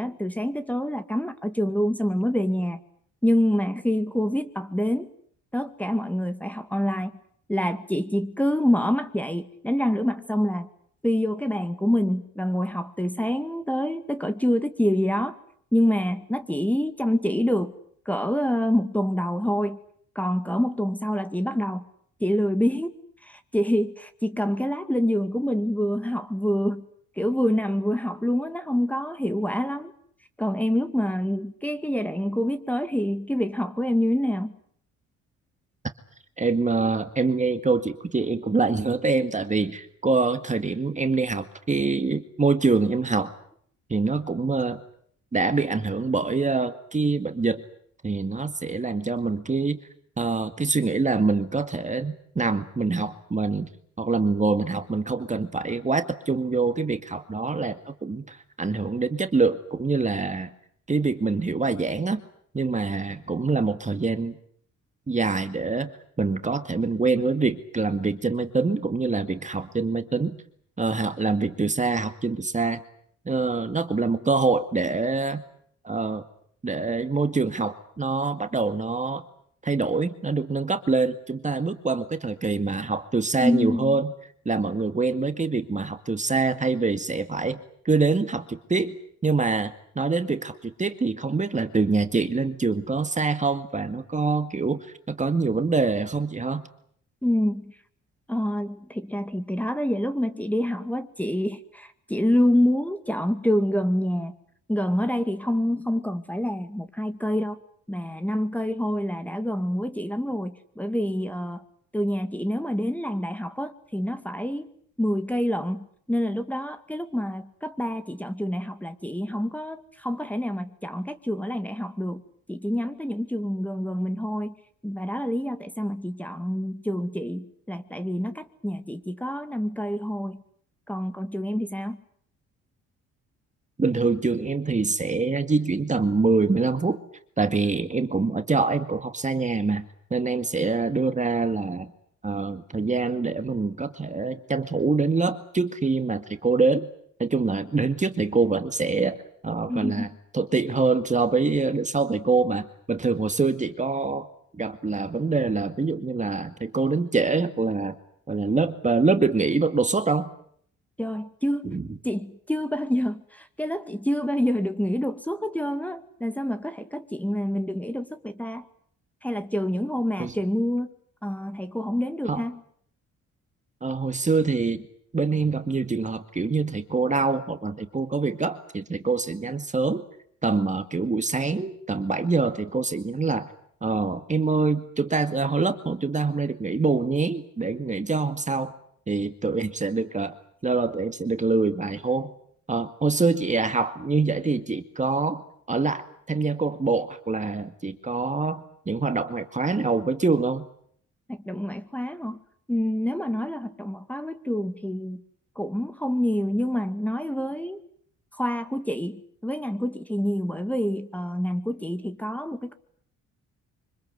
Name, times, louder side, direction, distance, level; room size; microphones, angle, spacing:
voice 1, 0.0-2.8 3.2-5.1 5.5-7.1 7.5-10.7 11.0-15.4 15.7-17.7 18.1-19.8 20.2-21.8 22.2-23.0 23.2-26.9 27.2-29.9 30.4-34.5 83.4-84.0 97.2-97.7 98.3-104.3 104.7-107.6 107.9-111.6 111.9-114.7 115.0-122.2 122.5-124.5 124.8-130.4 130.9-132.0 149.7-150.1 161.0-161.7 162.0-168.6 169.2-170.9 171.2-172.6 201.3-202.4 202.7-205.2 205.6-207.8 208.4-212.7, equal, 5° left, 2.1 m, -26 dB
voice 2, 36.4-43.3 43.9-44.8 45.3-47.6 48.0-49.8 50.2-53.7 54.0-60.5 60.9-62.2 62.5-64.4 65.1-65.9 66.2-70.4 70.8-72.8 73.3-75.4 75.8-76.2 76.6-79.2 79.6-84.1 84.5-87.6 87.9-89.0 89.2-96.6 133.8-137.0 137.4-139.9 140.1-141.9 142.2-146.9 147.2-149.2 149.4-150.1 150.3-154.3 154.5-158.0 158.3-160.3 161.6-161.8 170.2-170.4 172.3-172.4 173.8-174.8 175.1-180.0 180.4-183.5 183.8-188.7 189.1-190.4 190.6-192.3 192.7-195.4 195.7-200.6, right 4 dB, 25° right, 2.1 m, -25 dB
26.0 x 25.5 x 8.1 m
cardioid pair, 90°, 30 cm